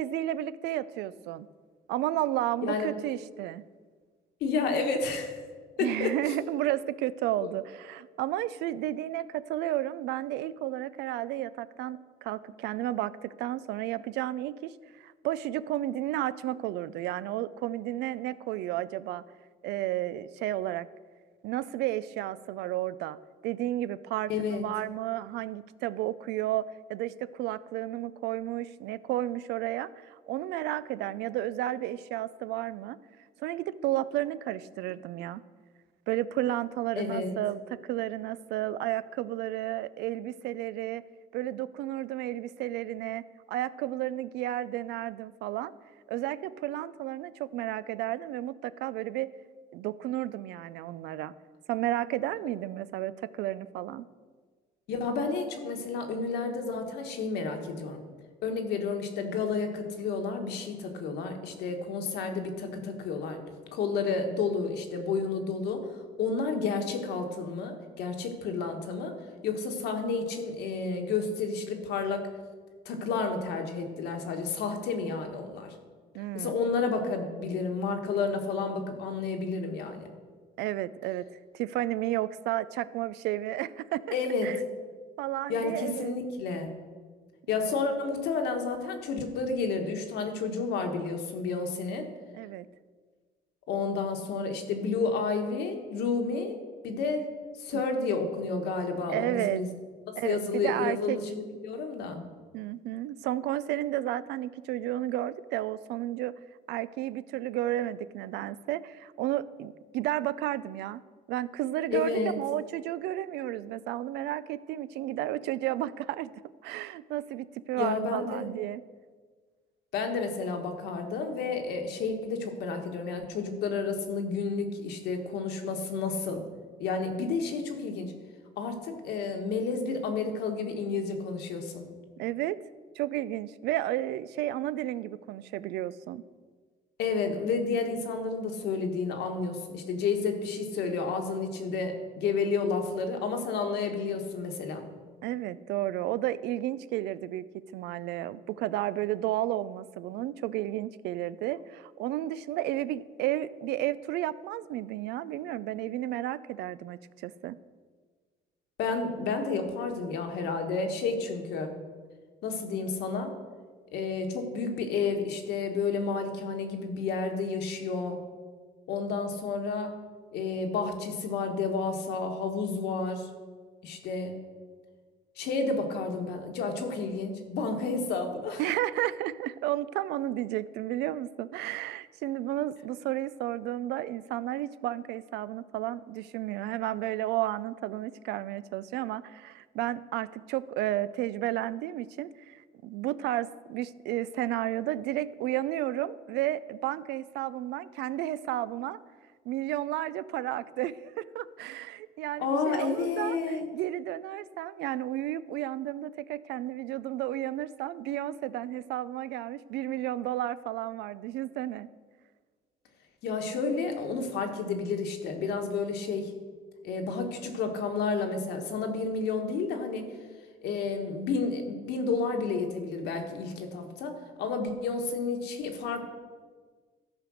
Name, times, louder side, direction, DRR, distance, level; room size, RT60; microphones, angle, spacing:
voice 1, 0.0-1.5 1.9-3.6 5.8-19.2 19.6-20.9 21.4-23.2 23.4-24.3 24.6-33.0 33.4-35.4 36.1-41.0 41.3-45.7 46.1-49.3 49.7-51.3 51.7-54.1 76.1-76.6 80.6-81.2 81.5-84.1 84.4-84.6 85.2-86.1 87.5-87.8 92.3-92.7 97.7-97.8 99.1-99.6 100.2-101.2 102.5-106.3 106.7-111.0 111.3-116.3 116.6-118.8 132.2-132.6 133.0-136.2 145.2-147.5 147.7-157.6 178.6-199.0 199.5-211.9, right 14 dB, 80° right, 17 dB, 0.4 m, -32 dB
voice 2, 4.4-5.4 5.8-6.3 24.3-24.6 37.0-37.3 54.9-58.0 58.4-63.4 63.7-65.8 66.2-69.1 69.4-72.3 72.8-75.7 76.3-80.1 84.1-84.5 85.5-86.7 87.5-92.1 93.7-96.6 96.8-97.2 97.6-99.7 100.2-102.2 111.9-112.3 117.8-118.5 119.9-126.4 126.8-128.1 128.6-131.9 137.0-144.8 158.8-161.7 162.4-163.3 163.9-168.2 168.9-169.9 170.3-173.3 173.8-174.4 175.4-178.6 202.4-203.7 213.2-216.3 216.8-220.0 220.6-224.1 224.4-226.0, left 4 dB, 80° left, 4 dB, 1.5 m, -31 dB
13.0 x 5.2 x 6.3 m, 1.5 s
cardioid pair, 110°, 17 cm